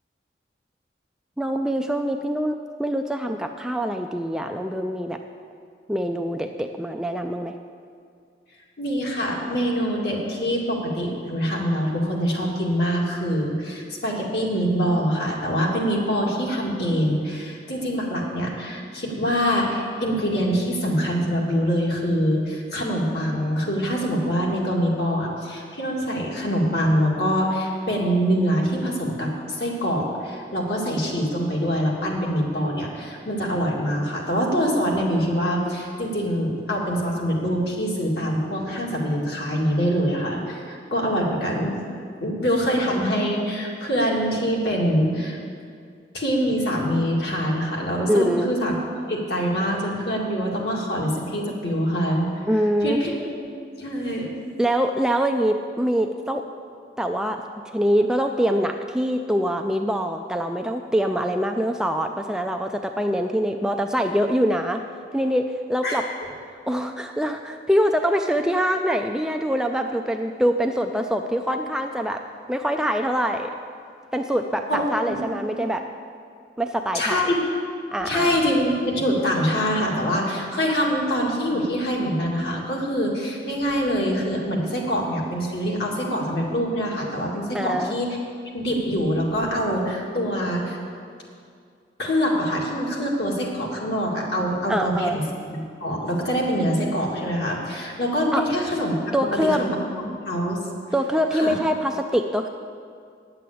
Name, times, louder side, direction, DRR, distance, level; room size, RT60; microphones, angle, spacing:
voice 1, 1.4-5.2 5.9-7.6 48.1-48.5 52.5-53.0 54.6-56.4 57.0-57.4 57.7-64.8 65.1-66.0 66.7-72.2 72.5-73.5 74.1-75.8 76.6-77.2 77.9-78.4 87.5-87.9 94.7-95.2 98.3-98.4 99.1-99.6 100.9-102.5, equal, 5° right, 4 dB, 0.4 m, -24 dB
voice 2, 8.8-41.8 42.2-45.4 46.1-48.8 49.1-52.3 52.8-53.5 53.8-54.3 65.8-66.0 74.7-75.2 76.9-77.4 78.0-88.1 88.5-90.8 92.0-95.2 95.5-99.7 100.0-100.6 101.3-101.5, equal, 65° left, -3 dB, 2.4 m, -24 dB
9.9 x 7.7 x 8.5 m, 2.2 s
head